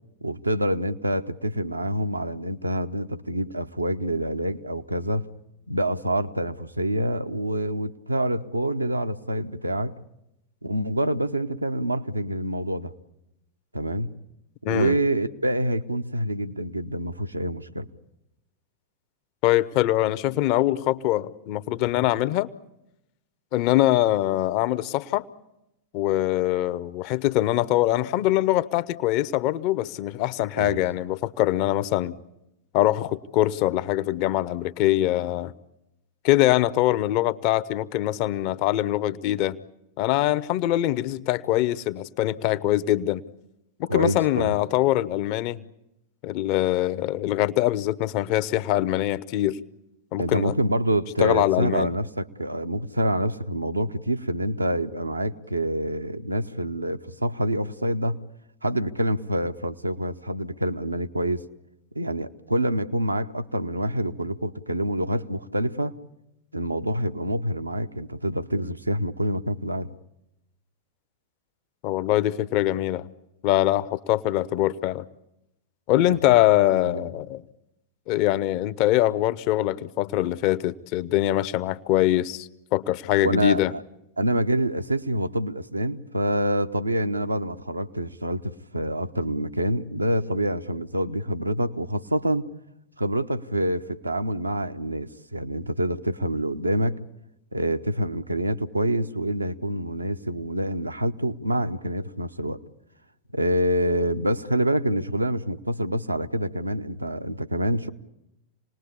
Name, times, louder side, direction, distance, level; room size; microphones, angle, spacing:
voice 1, 0.2-5.3 5.7-10.0 10.6-12.9 13.7-14.1 14.7-17.9 30.6-30.8 43.9-44.5 50.2-58.2 58.6-61.4 61.9-65.9 66.5-69.9 76.0-76.3 76.9-77.1 83.2-83.8 84.2-92.5 93.0-97.0 97.5-102.6 103.3-107.9, right 1 dB, 85° right, 0.9 m, -26 dB
voice 2, 19.4-22.5 23.5-25.3 25.9-32.2 32.7-35.5 36.2-39.6 40.0-43.2 43.8-45.6 46.2-49.6 50.1-50.6 51.2-51.9 71.8-73.1 73.4-75.0 75.9-77.4 78.1-83.7, left 15 dB, 45° left, 0.9 m, -23 dB
27.5 x 20.0 x 8.5 m
figure-of-eight pair, 90°, 0 cm